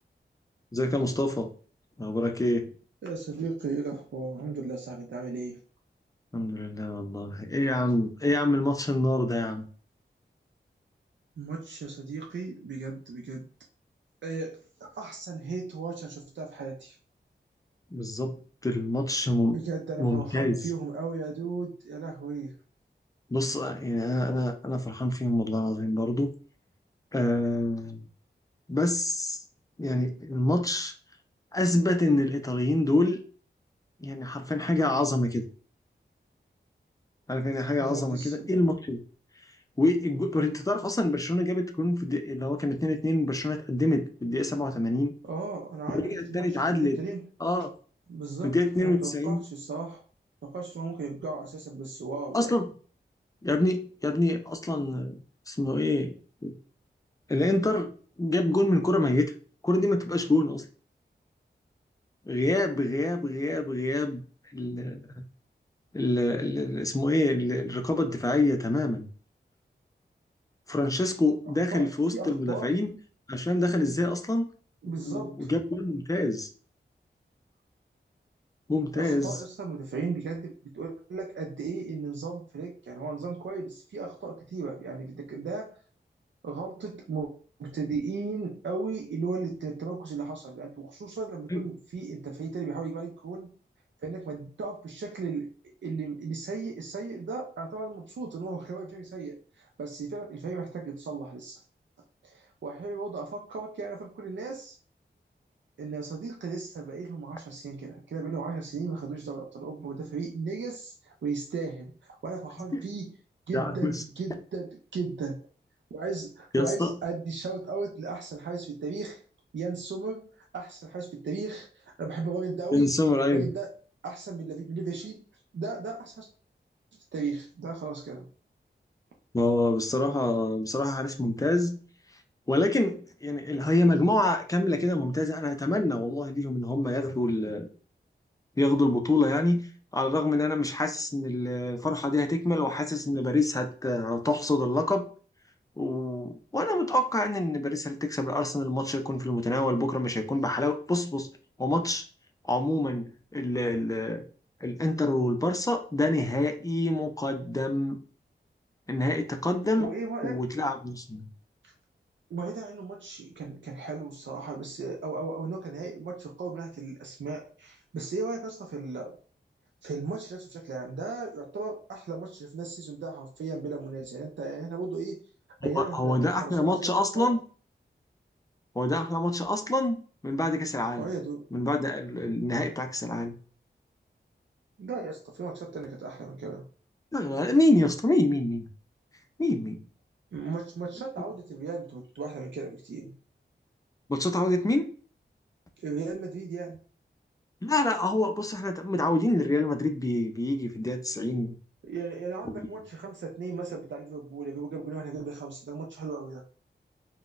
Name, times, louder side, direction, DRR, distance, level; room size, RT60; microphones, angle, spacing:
voice 1, 0.7-1.5 2.0-2.7 6.3-9.7 17.9-19.6 20.0-20.6 23.3-26.3 27.1-28.1 28.7-29.4 29.8-30.9 31.5-33.2 34.0-35.4 37.3-39.0 39.8-45.1 45.9-47.0 47.4-47.7 48.4-49.4 52.3-52.7 53.4-56.2 56.4-56.6 57.3-57.9 58.2-59.3 59.6-60.6 62.3-64.2 64.5-65.2 65.9-69.1 70.7-72.9 73.3-74.5 75.0-76.5 78.7-79.4 91.5-91.6 113.5-114.0 116.5-116.9 122.7-123.5 129.3-131.8 132.5-137.7 138.6-139.6 139.9-145.1 145.8-151.3 151.6-152.0 152.5-154.2 154.6-158.0 158.9-159.9 160.2-161.3 175.8-177.4 178.8-181.1 181.5-183.3 187.1-188.7 189.4-189.8 194.1-194.9 197.6-201.6 202.5-202.6, left 1 dB, 20° left, 5 dB, 0.5 m, -26 dB
voice 2, 3.0-5.6 11.4-13.5 14.2-17.0 19.5-22.5 37.7-38.5 45.2-47.3 47.6-47.7 48.1-50.0 50.4-52.6 71.5-72.8 74.8-75.5 78.9-85.8 86.4-87.3 87.6-93.5 94.0-101.6 102.2-104.8 105.8-113.1 113.5-115.4 115.9-119.2 119.5-122.9 123.3-123.7 124.0-125.2 125.5-126.3 126.9-128.3 159.8-160.4 161.6-161.7 162.3-169.2 169.8-175.2 175.6-177.3 181.0-181.5 184.8-186.7 190.3-193.2 195.8-196.8 201.8-206.4, right 4 dB, 80° right, 1 dB, 0.5 m, -36 dB
3.7 x 2.1 x 2.5 m, 0.41 s
wide cardioid pair, 85°, 19 cm